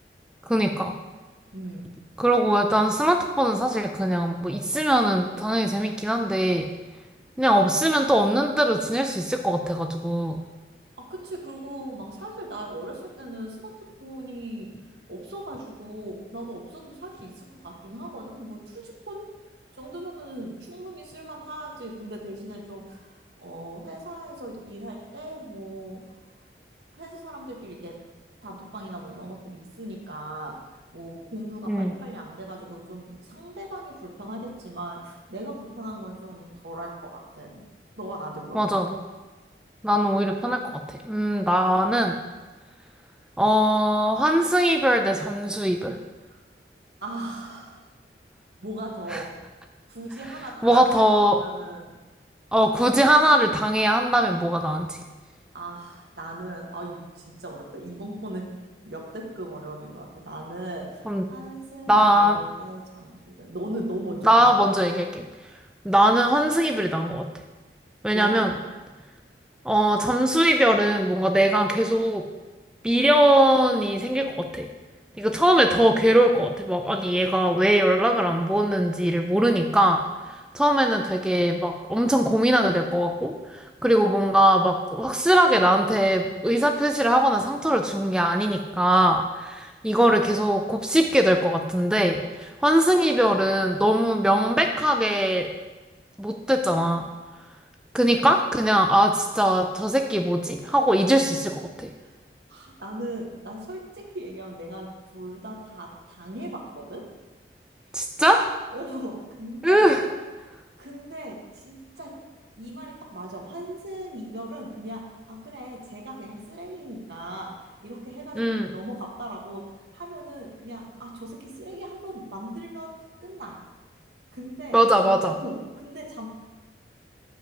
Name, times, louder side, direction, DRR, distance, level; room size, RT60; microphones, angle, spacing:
voice 1, 0.5-0.9 2.2-6.7 7.4-10.4 31.7-31.9 38.5-39.0 39.8-42.1 43.4-46.0 49.1-49.2 50.6-51.4 52.5-55.0 61.1-61.2 61.9-62.4 64.2-65.2 65.8-67.2 68.0-68.5 69.6-72.2 72.8-74.7 75.2-80.0 80.5-95.5 96.2-97.1 97.9-101.9 107.9-108.5 109.6-110.0 118.4-118.7 124.7-125.3, right 1 dB, 5° right, 3 dB, 0.4 m, -21 dB
voice 2, 1.5-1.9 11.0-14.7 15.1-19.3 19.7-26.0 26.9-28.0 28.4-30.6 30.9-37.6 38.0-38.8 46.3-46.4 47.0-47.9 48.6-49.4 49.9-52.0 55.5-58.5 58.8-64.7 68.1-68.5 98.2-98.3 100.6-100.8 102.0-102.2 102.5-107.1 108.7-110.0 110.8-112.2 112.6-123.6 124.3-126.3, right 1 dB, 75° right, 0 dB, 1.5 m, -38 dB
7.7 x 5.4 x 5.2 m, 1.2 s
head